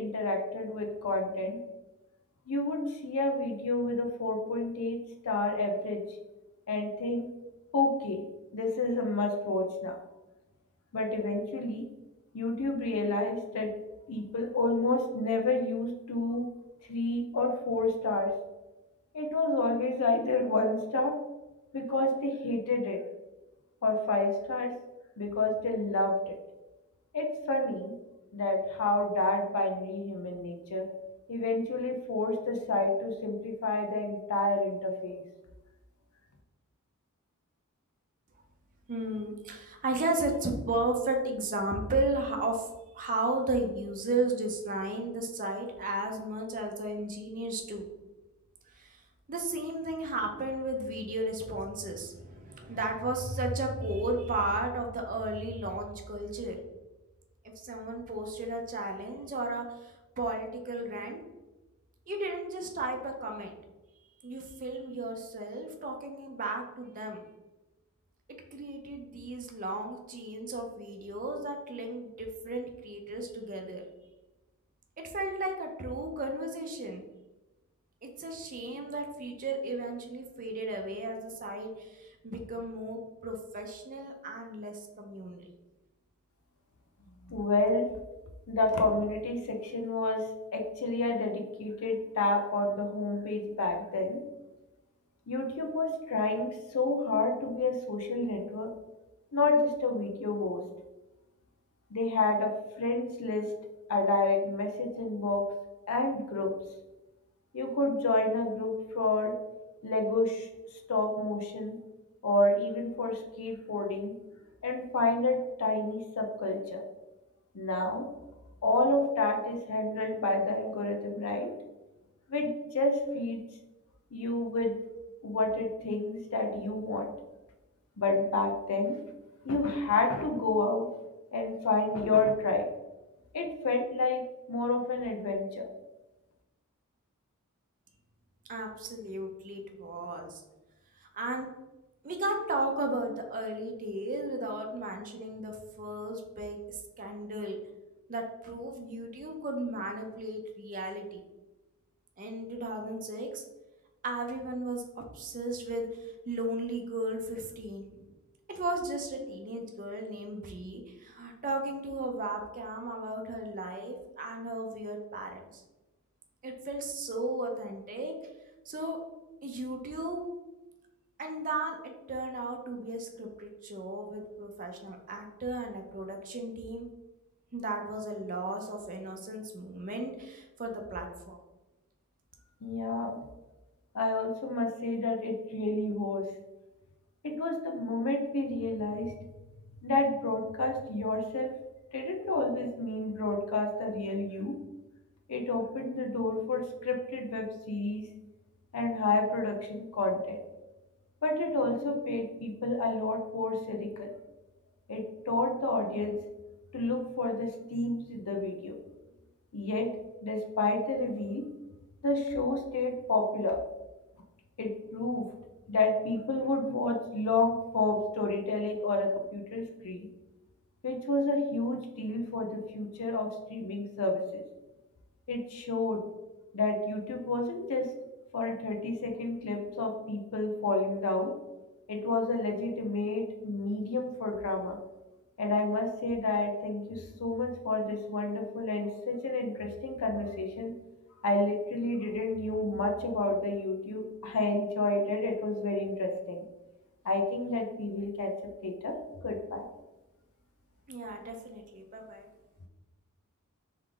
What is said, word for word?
interacted with content, you would see a video with a four point eight star average and think, okay, this is a must watch now. But eventually, YouTube realized that people almost never used two, three, or four stars. It was always either one star because they hated it, or five stars because they loved it. It's funny that how that binary human nature eventually forced the site to simplify the entire interface. Hmm. I guess it's a perfect example of how the users design the site as much as the engineers do. The same thing happened with video responses. That was such a core part of the early launch culture. If someone posted a challenge or a political rant, you didn't just type a comment, you filmed yourself talking back to them. It created these long chains of videos that linked different creators together. It felt like a true conversation. It's a shame that feature eventually faded away as the site became more professional and less communal. Well, the community section was actually a dedicated tab on the homepage back then. YouTube was trying so hard to be a social network, not just a video host. They had a friends list, a direct message inbox, and groups. You could join a group for Lego sh- stop motion or even for skateboarding and find a tiny subculture. Now, all of that is handled by the algorithm, right? Which just feeds you with what it thinks that you want. But back then, you had to go out and find your tribe. It felt like more of an adventure. Absolutely, it was. And we can't talk about the early days without mentioning the first big scandal that proved YouTube could manipulate reality. In two thousand six, everyone was obsessed with Lonely Girl fifteen. It was just a teenage girl named Brie talking to a webcam about her life and her weird parents. It felt so authentic. So, YouTube, and then it turned out to be a scripted show with professional actor and a production team. That was a loss of innocence moment for the platform. Yeah, I also must say that it really was. It was the moment we realized that broadcast yourself didn't always mean broadcast the real you. It opened the door for scripted web series and high production content. But it also made people a lot more cynical. It taught the audience to look for the steams in the video. Yet, despite the reveal, the show stayed popular. It proved that people would watch long form storytelling on a computer screen, which was a huge deal for the future of streaming services. It showed that YouTube wasn't just for thirty second clips of people falling down, it was a legitimate medium for drama. And I must say that thank you so much for this wonderful and such an interesting conversation. I literally didn't knew much about the YouTube. I enjoyed it. It was very interesting. I think that we will catch up later. Goodbye. Yeah, definitely. Bye bye.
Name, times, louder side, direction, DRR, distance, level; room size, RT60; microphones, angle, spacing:
voice 1, 0.0-1.6 2.5-5.0 5.2-6.0 6.7-7.3 7.7-8.2 8.5-10.0 10.9-11.9 12.3-13.7 14.1-16.5 16.9-18.3 19.1-21.2 21.7-23.0 23.8-24.7 25.2-26.4 27.1-28.0 28.3-30.9 31.3-35.2 87.3-87.9 88.5-90.2 90.5-94.2 95.3-98.7 99.3-100.6 101.9-102.5 102.8-103.4 103.9-105.4 105.9-106.5 107.5-109.3 109.8-110.5 110.9-111.8 112.2-114.2 114.6-116.8 117.5-118.1 118.6-121.5 122.3-123.4 124.1-124.7 125.2-127.1 128.0-129.0 129.4-130.9 131.3-132.7 133.3-134.2 134.5-135.7 182.6-183.2 183.9-186.2 187.2-189.2 189.8-191.5 191.9-194.5 195.3-198.1 198.7-200.4 201.2-204.1 204.9-206.2 206.7-208.7 209.5-209.9 210.2-211.4 212.0-213.6 214.6-215.3 215.7-220.1 220.8-224.4 225.3-226.0 226.5-227.9 228.3-231.3 231.9-234.8 235.4-240.7 241.2-246.4 247.0-248.3 248.6-248.9 249.2-249.7, left 2 dB, 85° left, 3 dB, 0.6 m, -30 dB
voice 2, 38.9-42.7 42.9-47.9 48.7-49.0 49.3-56.6 57.6-61.2 62.1-63.5 64.2-67.2 68.5-73.8 75.0-77.1 78.0-85.5 138.5-140.4 141.0-141.5 142.0-147.6 148.1-151.2 152.2-153.4 154.0-158.0 158.5-165.6 166.4-168.1 168.7-169.0 169.4-170.2 171.2-176.9 177.5-181.4 250.9-252.3, right 2 dB, 40° right, 3 dB, 0.6 m, -35 dB
3.5 x 3.2 x 3.8 m, 1.0 s
head